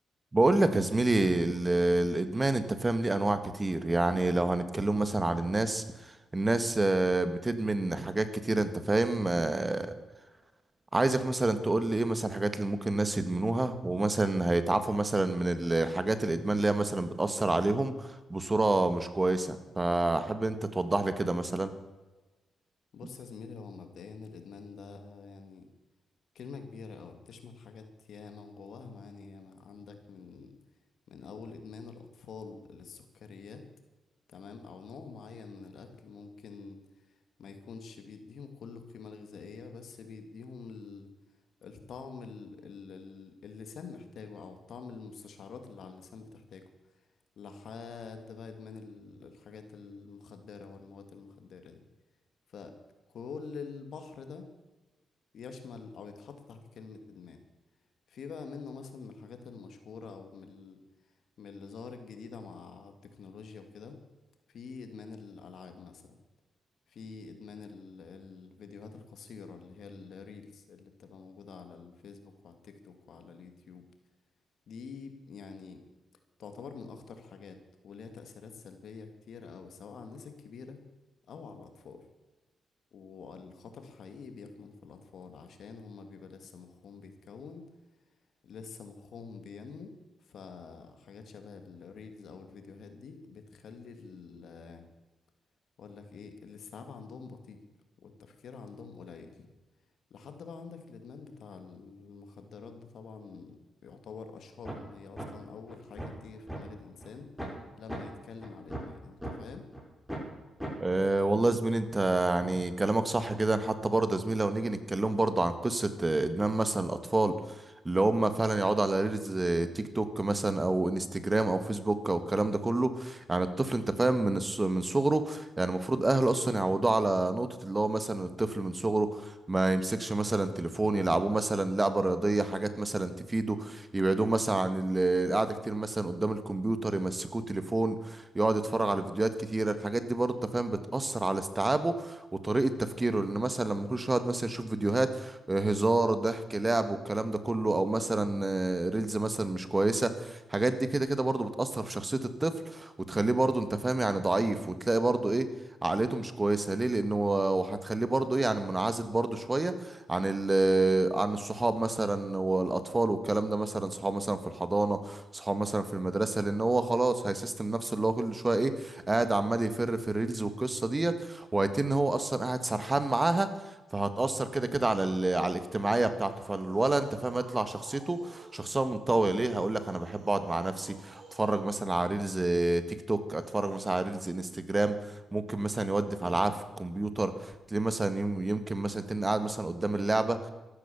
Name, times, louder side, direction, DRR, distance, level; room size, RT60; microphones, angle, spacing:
voice 1, 0.3-9.9 10.9-21.7 110.8-155.5 155.8-190.5, right 2 dB, 25° right, 11 dB, 1.6 m, -28 dB
voice 2, 22.9-25.7 26.3-30.5 31.1-33.6 34.3-36.8 37.4-41.1 41.6-46.6 47.4-51.8 52.5-52.7 53.1-54.5 55.3-57.4 58.1-60.8 61.4-64.0 64.5-66.2 66.9-73.8 74.7-75.8 76.4-80.8 81.3-82.1 82.9-87.7 88.4-89.9 90.2-94.8 95.8-97.6 98.0-99.5 100.1-107.3 107.8-109.6, left 5 dB, 70° left, 7 dB, 2.5 m, -46 dB
sound 1, 104.7-104.8 105.2-105.3 105.7-106.6 107.0-107.1 107.4-107.6 107.9-108.0 108.4-109.3 109.7-109.8 110.1-110.3 110.6-110.7, right 1 dB, ahead, 6.6 m, -37 dB
sound 2, 176.1-178.6 179.0-181.7 183.3-184.1, right 4 dB, 70° right, 3.7 m, -54 dB
14.0 x 12.5 x 7.1 m, 1.2 s
cardioid pair, 75°, 0 cm